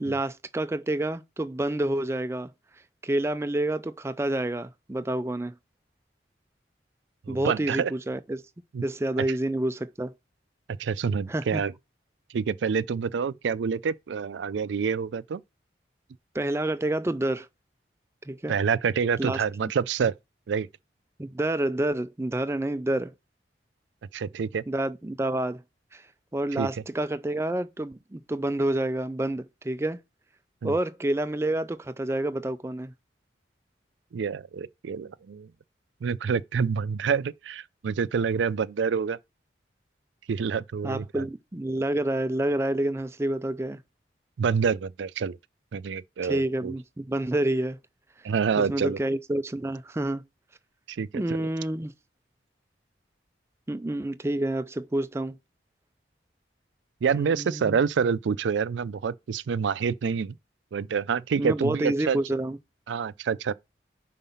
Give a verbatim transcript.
Last का कटेगा तो बंद हो जाएगा, केला मिलेगा तो खाता जाएगा। बताओ कौन है। बहुत इजी बंदर। पूछा है, इस इससे ज्यादा अच्छा। इजी नहीं पूछ सकता। अच्छा सुनो क्या। ठीक है पहले तुम बताओ क्या बोले थे, अ, अगर ये होगा तो। पहला कटेगा तो दर। ठीक है। पहला कटेगा तो धर लास्ट। मतलब सर। राइट। दर दर। धर नहीं, दर। अच्छा ठीक है। दा दावाद। और ठीक है। लास्ट का कटेगा तो तो बंद हो जाएगा, बंद। ठीक है। हम्म, और केला मिलेगा तो खाता जाएगा। बताओ कौन है। यार ये ला- मेरे को लगता है बंदर। मुझे तो लग रहा है बंदर होगा। केला तो वही आपको था। लग रहा है, लग रहा है, लेकिन असली बताओ क्या है। बंदर बंदर चलो। मैंने एक अ, ठीक है, वो। बंदर ही है। हाँ हाँ, इसमें तो चलो। क्या ही सोचना। हाँ। ठीक है चलो। हम्म, हम्म, ठीक है, आपसे पूछता हूँ। यार मेरे से हम्म, सरल सरल पूछो यार, मैं बहुत इसमें माहिर नहीं हूँ। बट हाँ ठीक है मैं तुम बहुत भी इजी अच्छा पूछ अच्छा। रहा हूँ। हाँ अच्छा अच्छा।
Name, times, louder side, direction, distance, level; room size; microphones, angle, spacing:
voice 1, 0.0-2.5 3.0-5.6 7.3-8.4 8.8-10.1 11.3-11.6 16.3-17.5 18.3-18.6 19.2-19.4 21.2-23.1 24.7-25.6 25.9-26.0 26.3-30.0 30.6-32.9 40.8-43.8 46.2-47.8 48.6-50.2 51.1-51.9 53.7-55.4 57.1-57.8 61.4-62.6, right 1 dB, 15° right, 0.4 m, -28 dB
voice 2, 7.3-7.9 8.7-8.8 9.2-9.3 10.7-11.7 12.3-15.4 18.5-20.1 20.5-20.7 24.1-24.6 26.6-26.7 30.6-30.7 34.1-35.5 36.0-39.2 40.3-41.3 44.4-45.4 45.7-46.7 48.2-49.0 50.9-51.5 57.0-60.4 60.7-62.2 62.9-63.5, right 6 dB, 85° right, 0.4 m, -27 dB
5.5 x 4.1 x 5.5 m
head